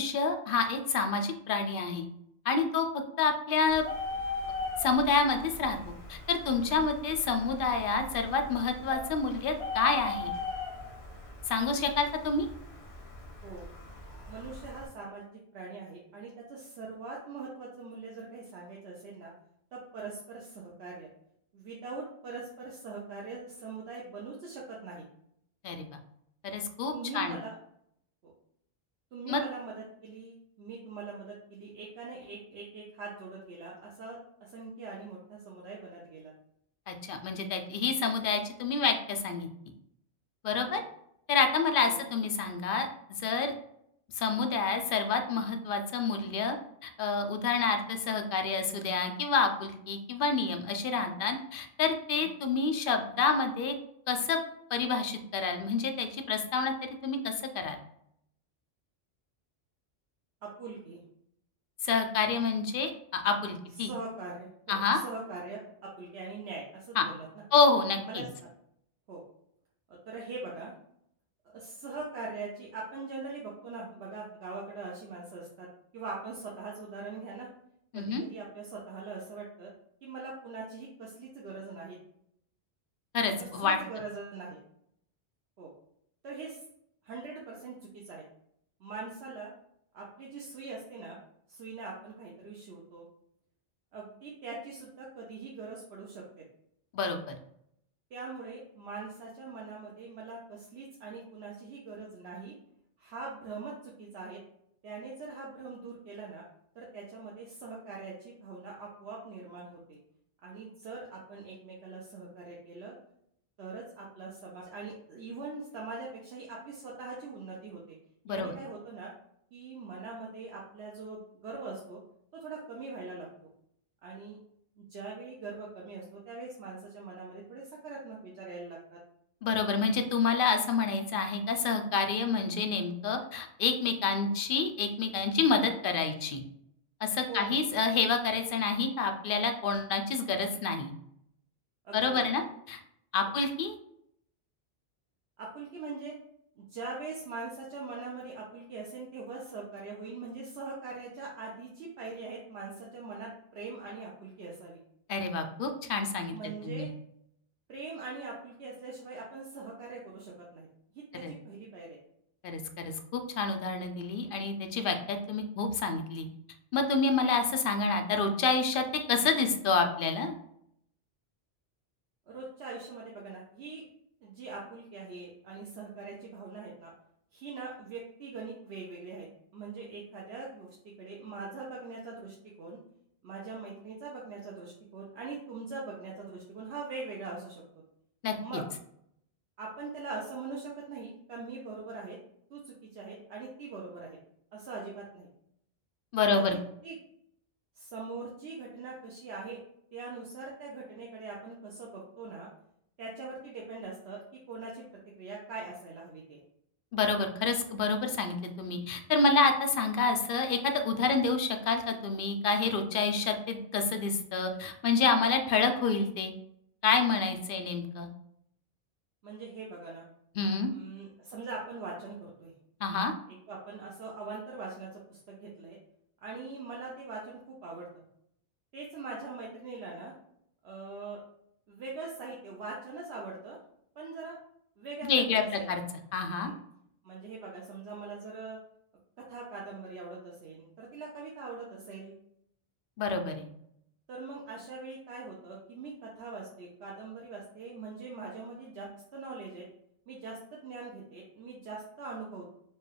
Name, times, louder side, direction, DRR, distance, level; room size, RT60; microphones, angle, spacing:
voice 1, 0.0-2.1 2.5-2.9 3.2-3.8 4.8-10.3 11.5-12.5 25.6-25.9 26.4-27.4 29.3-29.4 36.9-39.5 40.4-40.8 41.3-42.9 43.2-43.5 44.2-46.6 46.8-53.7 54.1-54.4 54.7-57.8 61.8-63.9 64.7-65.0 67.0-67.1 67.5-68.2 77.9-78.2 83.1-83.8 96.9-97.3 118.3-118.5 129.4-136.4 137.0-140.9 141.9-142.8 143.1-143.8 155.1-156.3 156.6-156.9 161.2-161.3 162.4-166.3 166.7-170.3 188.2-188.6 196.1-196.6 206.9-216.3 216.8-218.1 220.4-220.7 222.8-223.1 235.0-235.8 236.1-236.5 243.0-243.5, left 4 dB, 65° left, 6 dB, 0.7 m, -28 dB
Bird, 3.7-14.9, left 3 dB, 90° left, 1.1 m, -40 dB
voice 2, 14.3-15.3 15.5-19.3 19.7-21.1 21.5-25.0 26.9-27.5 28.2-28.3 29.1-36.3 40.7-40.9 41.8-42.1 52.2-52.3 60.4-61.0 63.8-67.4 68.0-68.5 69.1-69.2 69.9-70.7 71.4-75.7 75.9-77.5 77.9-79.7 80.0-82.0 83.4-84.6 85.6-85.7 86.2-86.6 87.0-88.2 88.8-89.5 89.9-91.2 91.5-93.1 93.9-96.4 98.1-102.5 103.0-104.4 104.8-106.4 106.7-110.0 110.4-112.9 113.6-118.0 118.3-119.1 119.5-122.0 122.3-123.5 124.0-124.4 124.8-129.0 137.3-137.6 141.8-142.3 143.2-143.3 145.4-146.2 146.6-154.8 156.3-156.9 157.7-160.7 161.1-162.0 172.3-173.8 174.2-176.9 177.3-179.3 179.5-180.7 181.0-182.8 183.2-187.6 188.4-188.6 189.6-192.2 192.5-194.2 194.5-195.3 196.2-197.0 197.7-199.6 199.9-202.5 203.0-204.2 204.5-204.8 205.2-206.4 219.2-220.1 220.7-222.5 223.5-225.8 226.2-228.0 228.7-230.1 230.6-231.2 231.7-233.6 234.0-234.4 234.8-235.9 236.4-236.5 237.0-238.6 239.2-242.2 244.1-249.6 250.1-252.5, right 4 dB, 80° right, -3 dB, 0.9 m, -42 dB
4.3 x 2.3 x 3.3 m, 0.72 s
omnidirectional pair, 1.1 m